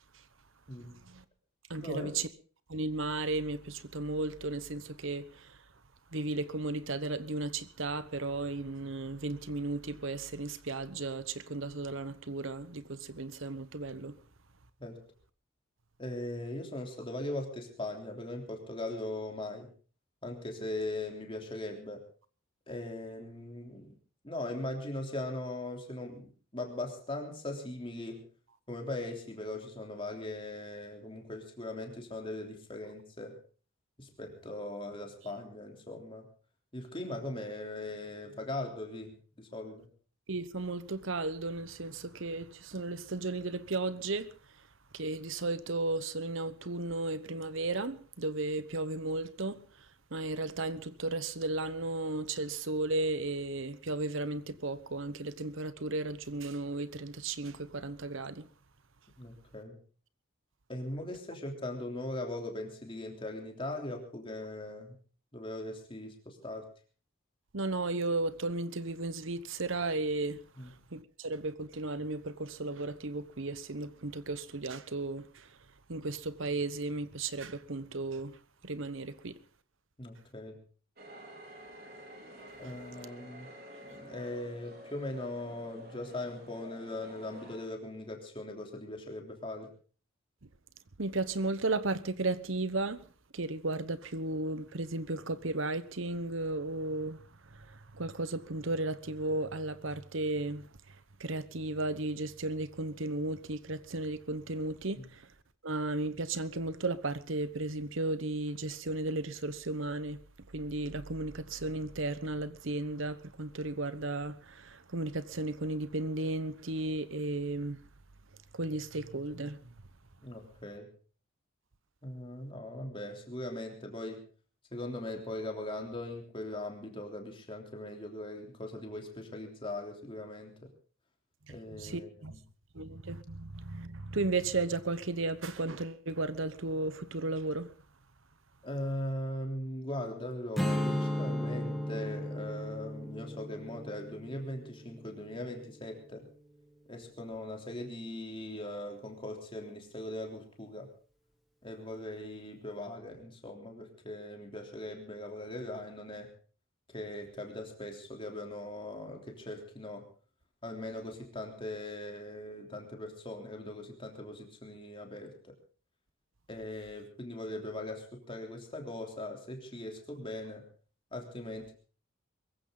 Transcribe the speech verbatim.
Mm. Anche la vicinanza con il mare mi è piaciuta molto, nel senso che vivi le comodità della- di una città, però in venti minuti puoi essere in spiaggia circondato dalla natura, di conseguenza è molto bello. Certo. Eh, io sono stato varie volte in Spagna, però in Portogallo mai, anche se mi piacerebbe. Ehm, no, immagino siano, siano abbastanza simili come paesi, però ci sono varie, comunque sicuramente ci sono delle differenze rispetto alla Spagna, insomma. Il clima com'è? Eh, Fa caldo lì, di solito? Sì, fa molto caldo, nel senso che ci sono le stagioni delle piogge, che di solito sono in autunno e primavera, dove piove molto, ma in realtà in tutto il resto dell'anno c'è il sole e piove veramente poco, anche le temperature raggiungono i trentacinque quaranta gradi. Ok. E mo che stai cercando un nuovo lavoro, pensi di rientrare in Italia oppure dove vorresti spostarti? No, no, io attualmente vivo in Svizzera e Mm. mi piacerebbe continuare il mio percorso lavorativo qui, essendo appunto che ho studiato in questo paese, mi piacerebbe appunto rimanere qui. Ok. Ehm, e più o meno già sai un po' nel- nell'ambito della comunicazione cosa ti piacerebbe fare? Mi piace molto la parte creativa che riguarda più, per esempio, il copywriting o qualcosa appunto relativo alla parte creativa di gestione dei contenuti, creazione dei contenuti, ma mi piace anche molto la parte, per esempio, di gestione delle risorse umane, quindi la comunicazione interna all'azienda per quanto riguarda comunicazione con i dipendenti e con gli stakeholder. Ok. Eh, no, vabbè, sicuramente poi secondo me poi lavorando in quell'ambito capisci anche meglio dove- in cosa ti vuoi specializzare sicuramente. Sì, Eh, assolutamente. Tu invece hai già qualche idea per quanto riguarda il tuo futuro lavoro? Ehm, guarda, allora, principalmente ehm, io so che mo tra il duemilaventicinque e il duemilaventisette escono una serie di eh, concorsi al Ministero della Cultura e vorrei provare, insomma, perché mi piacerebbe lavorare là e non è che capita spesso che abbiano, che cerchino almeno così tante, tante persone, capito, così tante posizioni aperte. E quindi vorrei provare a sfruttare questa cosa, se ci riesco bene, altrimenti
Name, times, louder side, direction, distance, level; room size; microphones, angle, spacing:
voice 1, 0.8-1.2 1.7-2.3 2.7-5.6 6.1-14.2 40.3-44.3 44.9-49.9 50.1-58.5 67.5-75.6 75.9-78.4 78.6-79.4 91.0-93.1 93.3-105.3 105.6-110.2 110.5-117.8 118.5-119.7 131.5-132.4 132.7-137.7, right 2 dB, 65° right, 1.1 m, -35 dB
voice 2, 1.8-2.1 14.8-15.0 16.0-19.7 20.2-22.0 22.7-23.9 24.2-28.2 28.7-33.3 34.0-36.2 36.7-39.9 59.2-59.8 60.7-64.9 65.3-66.7 70.6-70.7 80.0-80.6 82.6-83.5 83.9-89.7 120.2-120.9 122.0-124.2 124.7-130.7 131.5-132.4 138.6-146.2 146.9-150.9 151.6-156.3 156.9-160.0 160.6-165.5 166.5-170.6 171.1-171.7, left 1 dB, 25° left, 3.4 m, -40 dB
sound 1, 81.0-87.6, equal, 45° right, 4.8 m, -50 dB
Strum, 140.6-145.9, left 1 dB, ahead, 2.3 m, -36 dB
23.0 x 15.0 x 3.9 m
head